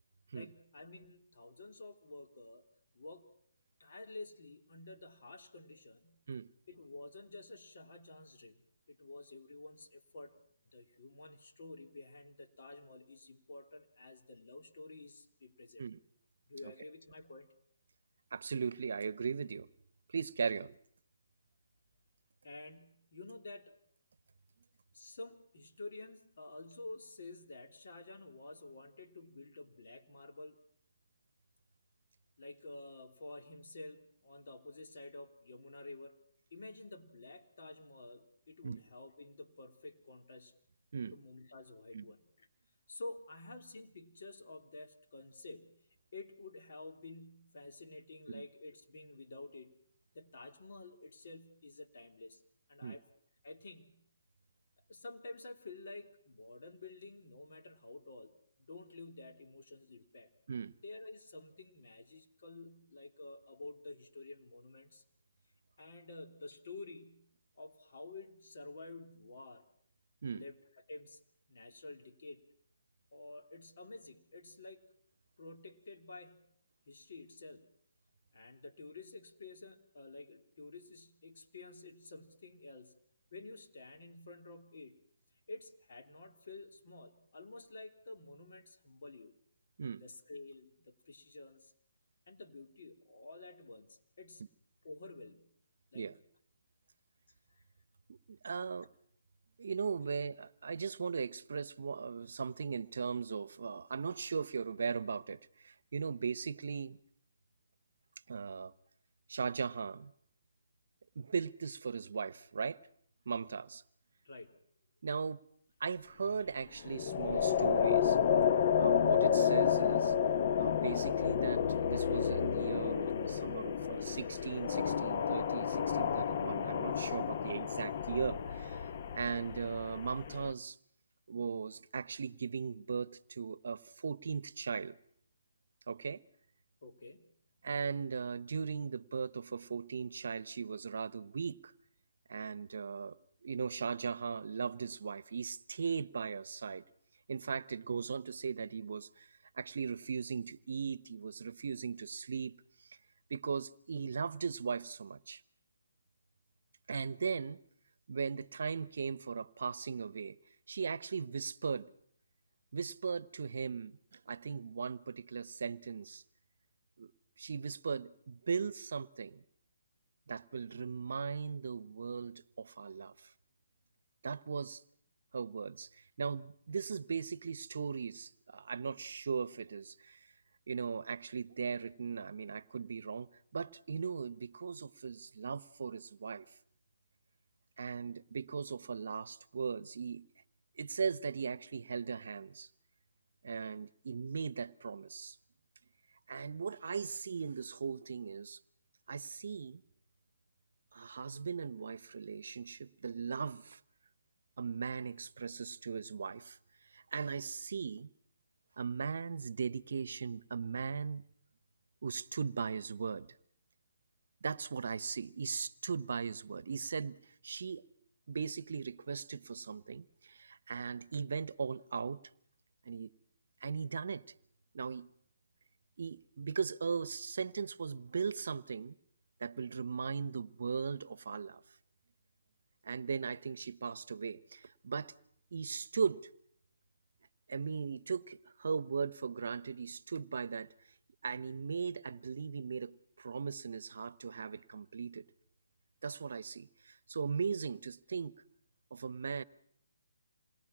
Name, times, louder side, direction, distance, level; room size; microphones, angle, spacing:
voice 1, 0.3-2.6 2.9-3.3 3.8-6.2 6.7-8.6 8.9-10.4 10.7-15.9 16.5-17.5 22.4-23.8 24.9-30.6 32.4-36.2 36.5-40.5 41.1-42.5 42.9-45.8 46.1-49.7 50.1-52.4 52.7-53.1 53.4-54.0 54.9-60.3 60.8-65.0 65.8-67.3 67.6-69.7 70.3-70.6 70.9-71.2 71.5-72.4 73.1-74.9 75.4-76.5 76.9-77.7 78.3-82.9 83.3-85.0 85.5-89.3 90.0-91.7 92.3-94.5 94.8-95.5 95.9-96.2 97.6-97.7 114.2-114.6 136.8-137.3, left 2 dB, 60° left, 3.5 m, -50 dB
voice 2, 18.3-19.7 20.1-20.8 38.6-38.8 40.9-41.1 41.9-42.0 48.3-48.4 52.8-53.0 60.5-60.7 70.2-70.4 89.8-90.0 95.9-96.1 98.1-98.9 99.6-107.0 108.3-108.7 109.3-110.1 111.2-112.8 113.3-113.8 115.0-115.4 115.8-118.2 118.8-120.1 120.6-128.9 129.1-130.8 131.3-135.0 135.9-136.2 137.6-141.7 142.3-143.2 143.4-146.8 147.3-149.3 149.6-152.6 153.3-155.4 156.9-157.6 158.1-160.4 160.7-161.9 162.7-166.2 167.0-167.1 167.4-169.4 170.3-173.3 174.2-174.8 175.3-180.3 180.7-186.4 187.8-190.3 190.8-192.7 193.4-195.4 196.3-198.6 199.1-199.8 200.9-203.8 204.6-206.6 206.9-208.1 208.8-211.2 212.0-213.3 214.4-217.8 218.3-222.2 222.8-223.1 223.6-224.2 224.7-225.1 226.0-228.9 229.4-231.6 232.8-235.1 235.5-236.3 237.5-240.7 241.2-245.3 246.0-248.3 248.9-249.4, right 5 dB, 65° right, 0.9 m, -38 dB
sound 1, 116.9-130.5, left 8 dB, 40° left, 0.8 m, -31 dB
27.0 x 21.5 x 6.1 m
hypercardioid pair, 155°, 0 cm